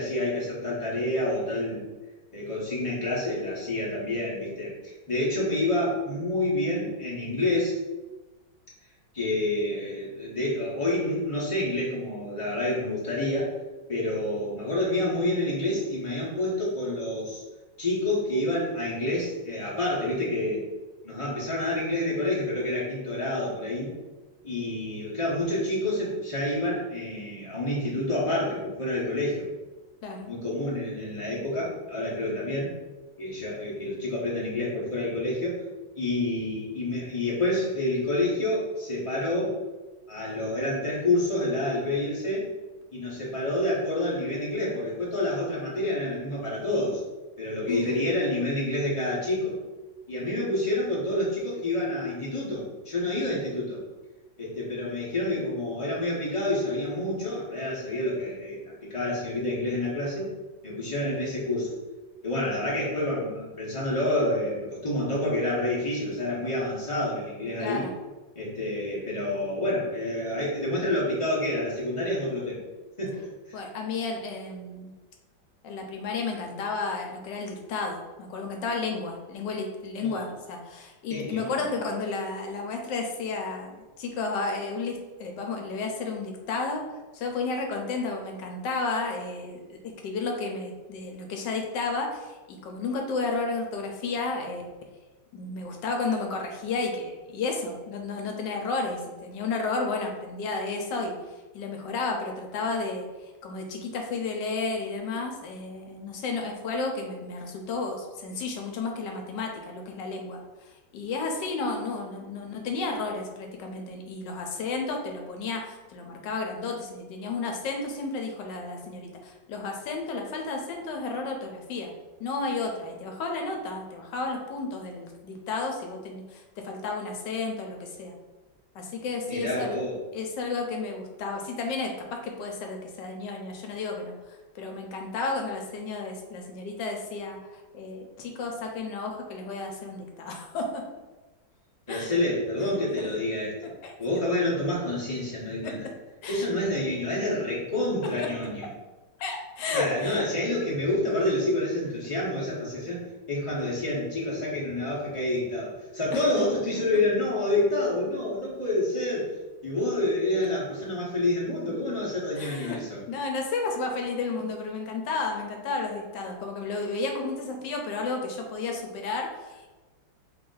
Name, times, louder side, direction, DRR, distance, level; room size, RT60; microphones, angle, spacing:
voice 1, 0.0-1.9 2.3-7.7 9.1-13.5 13.9-17.4 17.8-20.6 21.0-23.9 24.4-29.5 30.2-32.7 33.2-35.6 36.0-39.6 40.1-42.5 42.9-47.0 47.4-49.6 50.1-53.8 54.4-58.6 58.9-60.3 60.6-61.7 62.2-67.8 68.3-72.6 73.0-73.3 80.0-80.2 81.1-81.6 129.3-130.0 141.9-143.7 144.0-145.8 146.3-148.7 149.7-153.0 153.3-159.3 159.6-163.0, left 1 dB, 35° left, -7 dB, 0.4 m, -28 dB
voice 2, 47.7-48.0 67.6-67.9 73.5-74.9 75.6-86.8 87.1-89.6 90.0-94.7 95.3-101.2 101.5-121.9 122.2-128.1 128.7-129.7 130.1-140.8 141.9-142.1 143.0-143.1 143.8-143.9 145.6-145.7 146.2-146.5 148.2-148.3 149.2-150.2 156.1-156.4 162.4-162.8 163.1-169.7, left 3 dB, 75° left, 2 dB, 1.2 m, -32 dB
3.3 x 2.5 x 3.8 m, 1.2 s
omnidirectional pair, 2.1 m